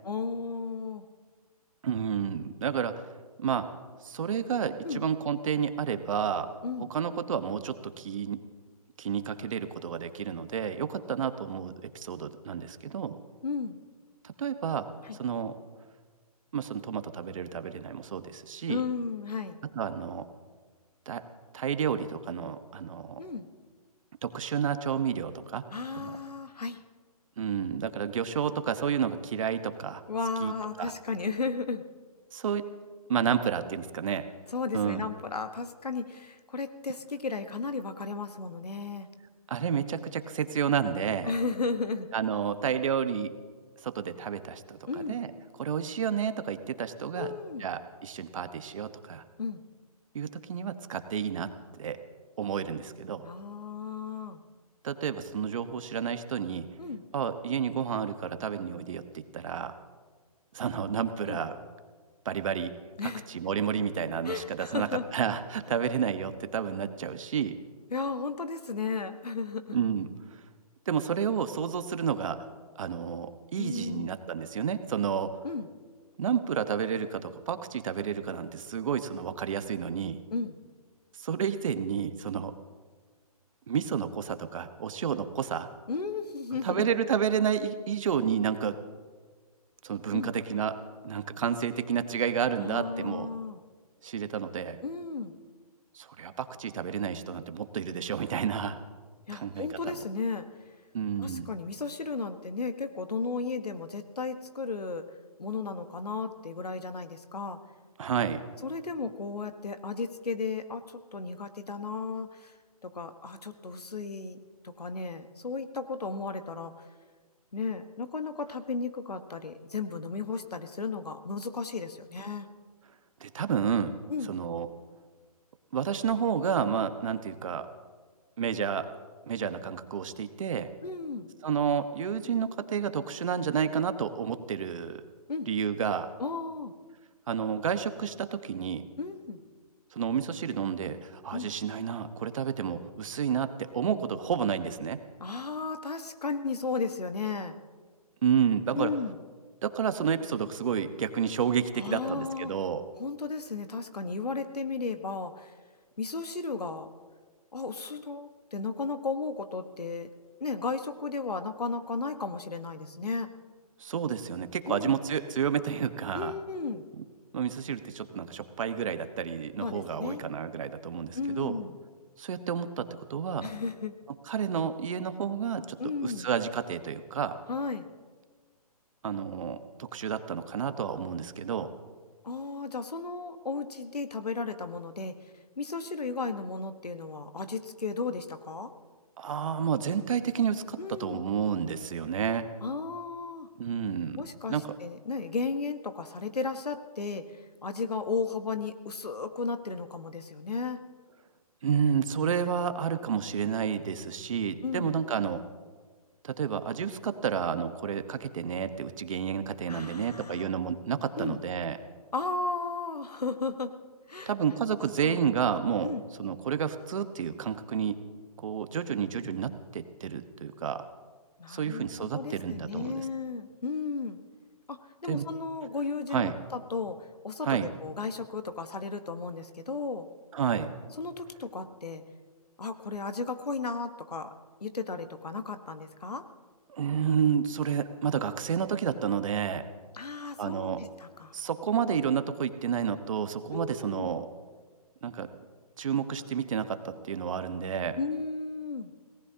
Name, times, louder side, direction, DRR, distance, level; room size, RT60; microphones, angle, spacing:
voice 1, 0.0-1.0 4.8-5.1 6.6-6.9 13.4-13.8 15.0-15.2 18.7-19.6 23.2-23.5 25.7-26.8 30.1-31.8 34.5-39.1 41.2-42.1 44.9-45.2 47.1-47.7 49.4-49.6 53.2-54.4 56.8-57.0 61.3-61.4 63.0-63.2 64.2-65.0 67.9-69.8 73.6-74.2 75.4-75.7 80.3-80.6 85.9-86.9 90.1-90.3 92.6-93.6 94.8-95.3 99.3-100.5 101.2-105.1 105.4-107.6 108.6-112.5 112.8-114.4 114.6-116.7 117.5-122.5 124.1-124.3 130.8-131.3 135.3-135.5 136.2-136.7 139.0-139.4 141.3-141.5 145.2-147.6 148.7-149.2 151.8-152.5 153.0-155.5 156.0-156.9 157.5-160.1 160.4-163.3 164.7-165.0 166.1-166.8 169.6-170.2 171.1-171.8 173.4-173.9 175.8-176.3 177.5-177.9 182.2-185.2 185.6-188.7 190.8-191.2 192.6-193.5 194.2-200.8 204.6-205.0 209.7-210.4 211.2-211.4 212.1-213.7 214.1-214.3 215.0-215.2 215.8-216.0 221.4-224.2 224.7-230.1 231.0-232.0 232.6-234.3 234.6-236.3 239.9-241.3 243.5-244.1 248.0-248.9, left 4 dB, 90° left, 9 dB, 1.3 m, -34 dB
voice 2, 1.8-3.0 3.4-3.7 4.0-6.5 6.8-8.4 9.0-13.1 14.4-14.9 15.1-15.5 16.5-18.8 19.8-20.3 21.1-21.2 21.5-23.2 24.2-25.6 25.9-26.2 27.4-30.0 30.4-30.5 30.8-30.9 32.3-32.7 33.1-34.2 34.7-35.1 39.5-41.3 42.1-43.3 43.8-45.3 45.6-47.3 47.6-49.2 50.1-51.5 51.8-52.0 52.4-53.2 54.8-56.7 57.1-59.7 60.5-61.6 62.2-62.7 63.0-67.6 69.7-70.1 70.9-72.4 72.8-75.3 76.2-80.2 81.1-82.5 83.7-85.7 86.6-88.8 89.8-90.7 91.0-93.3 94.0-94.8 95.9-98.8 99.3-99.7 100.9-101.5 108.0-108.4 123.2-123.9 124.2-124.7 125.7-127.7 128.4-128.9 129.3-130.7 131.4-135.0 135.5-136.1 137.3-138.9 139.9-145.0 148.2-148.9 149.6-152.8 163.8-166.3 167.3-171.6 172.2-173.5 174.3-177.3 179.0-181.7 189.2-192.4 193.6-194.2 194.5-194.7 201.6-205.4 206.2-211.8 214.3-215.9 216.2-218.0 218.4-220.8 221.5-223.0 225.1-225.2 226.1-226.3 227.4-227.7 230.3-230.7 236.7-239.6 240.4-240.8 241.3-244.3 245.0-245.3 245.8-248.0, right 7 dB, 55° right, 10 dB, 1.2 m, -30 dB
27.5 x 18.0 x 2.8 m, 1.5 s
hypercardioid pair, 140°, 20 cm